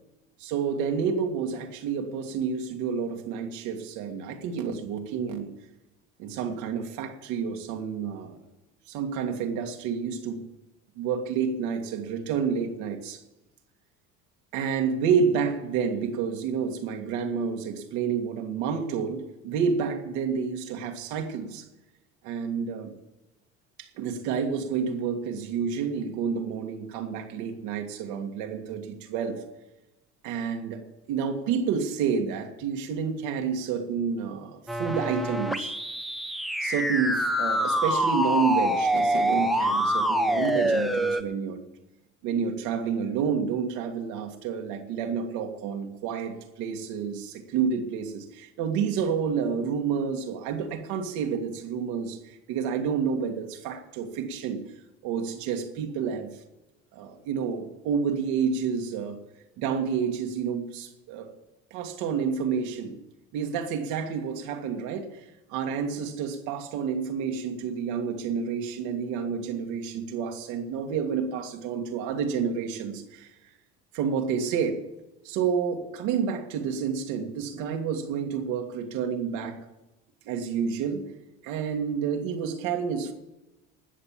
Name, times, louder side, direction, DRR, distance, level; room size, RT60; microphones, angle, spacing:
voice 1, 0.4-5.5 6.2-8.4 8.9-10.4 11.0-13.2 14.5-21.7 22.2-22.9 23.8-29.4 30.2-30.8 31.1-35.7 36.6-41.6 42.2-54.6 55.0-56.3 56.9-59.2 59.6-61.3 61.7-63.0 63.3-73.3 73.9-74.8 75.2-79.6 80.3-81.0 81.4-83.1, right 6 dB, 80° right, 3 dB, 2.0 m, -29 dB
sound 1, 34.7-41.2, equal, ahead, 1.1 m, -25 dB
19.5 x 6.7 x 7.4 m, 1.0 s
supercardioid pair, 75°, 35 cm